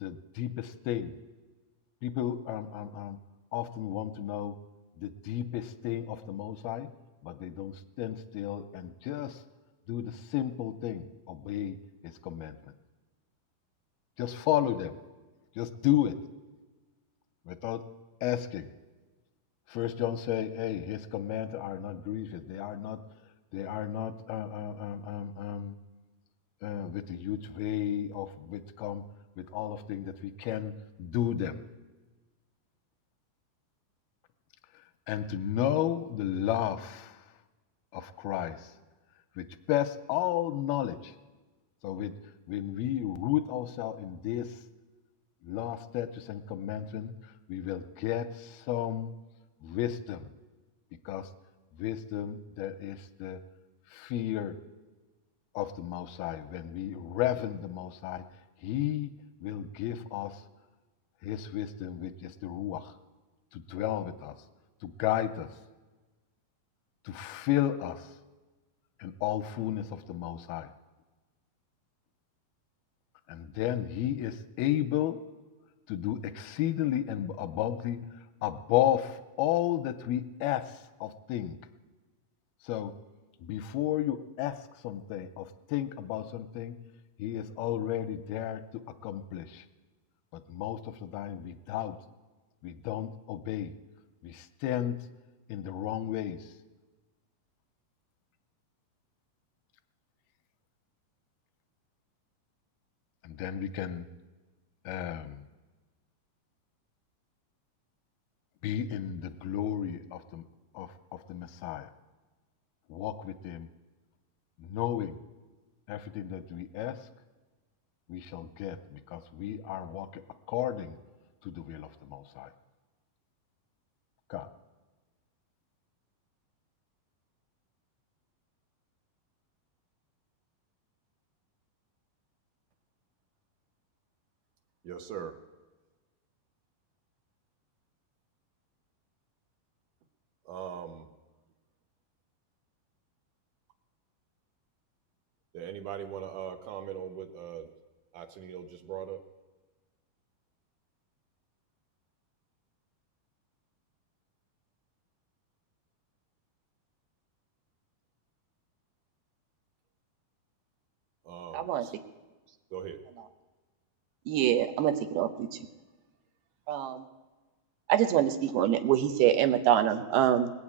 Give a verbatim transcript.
the deepest thing. People um, um, um, often want to know the deepest thing of the Most High, but they don't stand still and just do the simple thing, obey His commandment. Just follow them. Just do it without asking. First John say, hey, His commands are not grievous. They are not, they are not uh, uh, um, um, um, uh, with a huge way of with come with all of things that we can do them. And to know the love of Christ, which passes all knowledge. So with, when we root ourselves in this law, statutes, and commandments, we will get some wisdom, because wisdom, there is the fear of the Most High. When we reverence the Most High, He will give us His wisdom, which is the Ruach, to dwell with us, to guide us, to fill us in all fullness of the Most High. And then He is able to do exceedingly and abundantly above all that we ask or think. So before you ask something or think about something, He is already there to accomplish. But most of the time we doubt, we don't obey, we stand in the wrong ways. And then we can um, be in the glory of the, of, of the Messiah. Walk with Him, knowing everything that we ask, we shall get, because we are walking according to the will of the Most High. God. Yes, sir. Um, did anybody want to uh, comment on what uh, Atenito just brought up? Um, I want to see. Go ahead. Yeah, I'm gonna take it off with you. Um, I just wanted to speak on that, what he said, Amathana. Um,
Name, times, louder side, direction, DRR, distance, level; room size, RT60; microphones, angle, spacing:
voice 1, 0.0-1.2 2.0-3.2 3.5-4.6 5.0-6.9 7.2-9.4 9.9-11.8 12.0-12.7 14.2-15.0 15.6-16.2 17.5-17.8 18.2-18.7 19.7-23.0 23.5-25.8 26.6-29.0 29.4-30.7 31.0-31.6 35.1-37.2 37.9-38.7 39.4-41.2 41.8-42.1 42.5-44.6 45.4-49.1 49.6-50.3 51.1-51.3 51.7-53.4 53.9-54.6 55.6-58.2 58.6-59.1 59.4-60.4 61.2-62.9 63.5-64.4 64.8-65.5 67.1-68.1 69.0-70.7 73.3-75.2 75.9-78.0 78.4-81.6 82.6-82.9 83.4-86.8 87.2-89.6 90.3-92.0 92.6-93.7 94.2-95.0 95.5-96.5 103.2-104.1 104.9-105.4 108.6-110.4 110.7-111.9 112.9-113.7 114.6-115.2 115.9-117.0 118.1-120.2 120.5-121.0 121.4-122.5 124.3-124.5, left 11 dB, 85° left, 9 dB, 2.5 m, -33 dB
voice 2, 134.8-135.3 140.5-141.1 145.5-147.7 148.1-149.2 161.3-161.9 162.7-163.0, right 9 dB, 70° right, 8 dB, 2.1 m, -40 dB
voice 3, 161.5-161.9 164.3-165.5 166.7-167.1 167.9-170.5, right 11 dB, 85° right, 8 dB, 2.8 m, -25 dB
20.0 x 7.2 x 8.5 m, 1.2 s
omnidirectional pair, 4.3 m